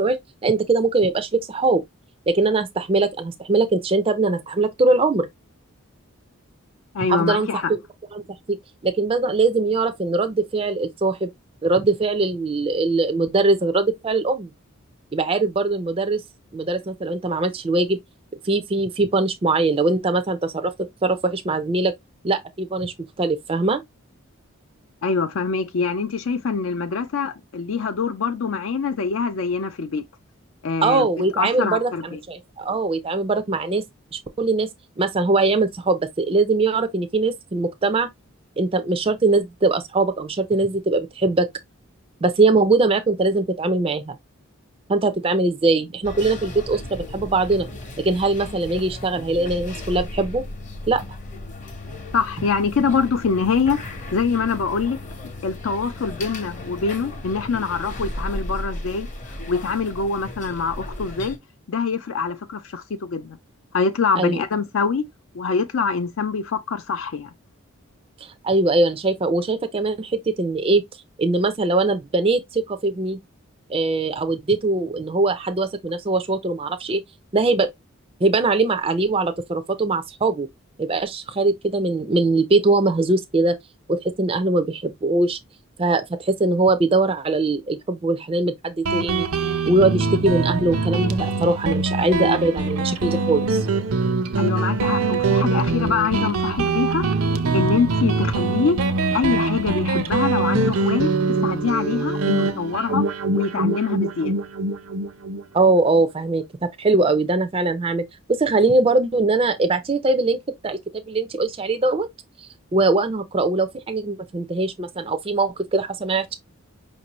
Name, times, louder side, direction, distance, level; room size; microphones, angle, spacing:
voice 1, 0.0-1.8 2.3-5.3 7.1-7.8 8.1-8.6 8.8-11.3 11.6-14.5 15.1-16.2 16.5-18.0 18.4-20.7 21.0-21.9 22.2-23.8 30.8-33.8 34.1-34.7 35.0-38.1 38.6-41.5 42.2-44.2 44.9-47.7 48.0-50.4 50.9-51.0 64.2-64.4 68.2-70.8 71.2-73.2 73.7-77.0 77.3-77.7 78.2-80.5 80.8-83.5 83.9-85.4 85.8-89.3 89.7-93.7 105.5-108.0 108.3-112.1 112.4-116.4, right 3 dB, 25° right, 0.4 m, -21 dB
voice 2, 6.9-7.7 25.0-30.1 30.6-31.1 31.4-32.2 52.1-55.0 55.4-59.1 59.5-61.4 61.7-63.4 63.7-65.0 65.3-67.3 94.4-98.8 99.1-101.1 101.4-103.0 103.3-104.3, left 5 dB, 65° left, 0.4 m, -24 dB
sound 1, 46.0-61.4, left 1 dB, 35° left, 0.8 m, -35 dB
Guitar, 88.9-106.1, right 3 dB, 80° right, 0.6 m, -23 dB
5.1 x 2.6 x 2.9 m
head